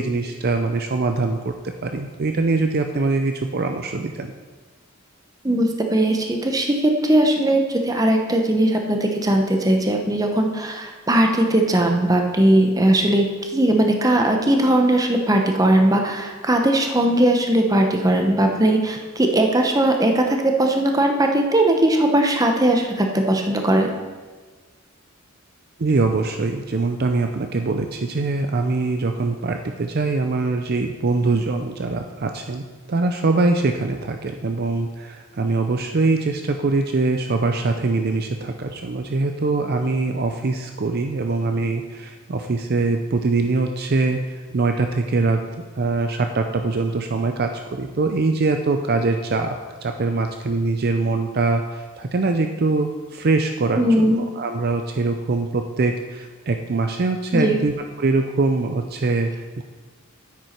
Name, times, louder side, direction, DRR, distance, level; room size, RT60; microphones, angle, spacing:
voice 1, 0.0-4.3 25.8-49.6 49.8-59.6, right 3 dB, 45° right, 5 dB, 0.5 m, -23 dB
voice 2, 5.4-23.9 53.8-54.2 57.3-57.6, right 1 dB, 15° right, 3 dB, 0.9 m, -19 dB
9.4 x 9.0 x 4.5 m, 1.3 s
head